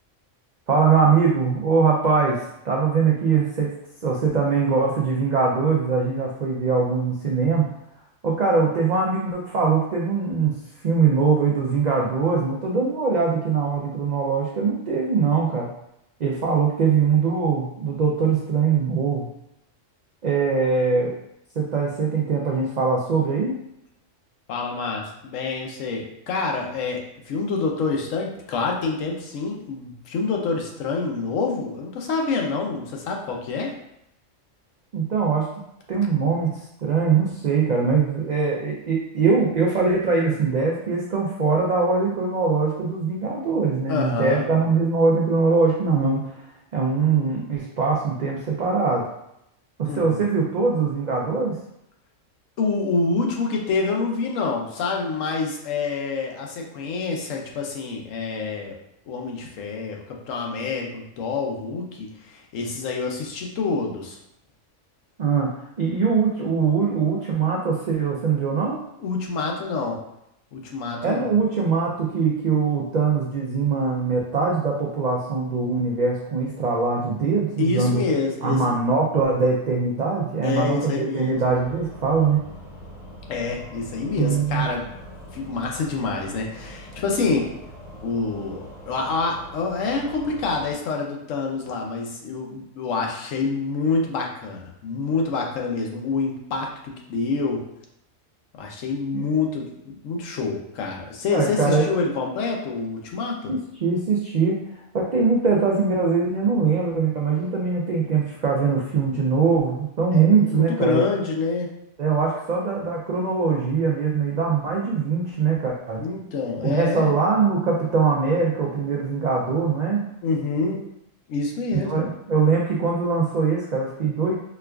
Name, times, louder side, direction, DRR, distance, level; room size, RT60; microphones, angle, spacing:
voice 1, 0.7-3.7 4.0-7.7 8.2-10.5 10.8-15.7 16.2-19.3 20.2-21.1 21.6-23.6 34.9-35.5 35.9-46.2 46.7-49.1 49.8-51.6 65.2-65.5 65.8-68.8 71.0-78.0 78.4-82.4 84.2-84.7 99.1-99.2 101.3-101.9 103.5-104.6 104.9-111.0 112.0-116.0 116.6-120.0 121.7-124.4, right 5 dB, 90° right, -3 dB, 0.3 m, -22 dB
voice 2, 24.5-33.7 43.9-44.4 49.9-50.2 52.6-58.8 59.1-64.2 69.0-70.0 70.5-71.3 77.6-78.8 80.4-81.4 83.3-84.8 85.3-87.5 88.0-97.6 98.5-103.5 110.1-111.7 116.0-117.1 120.2-120.8 121.3-122.0, left 4 dB, 85° left, 1 dB, 1.0 m, -27 dB
sound 1, 81.3-90.7, equal, 40° left, 0.8 m, -42 dB
4.4 x 2.4 x 2.2 m, 0.79 s
omnidirectional pair, 1.3 m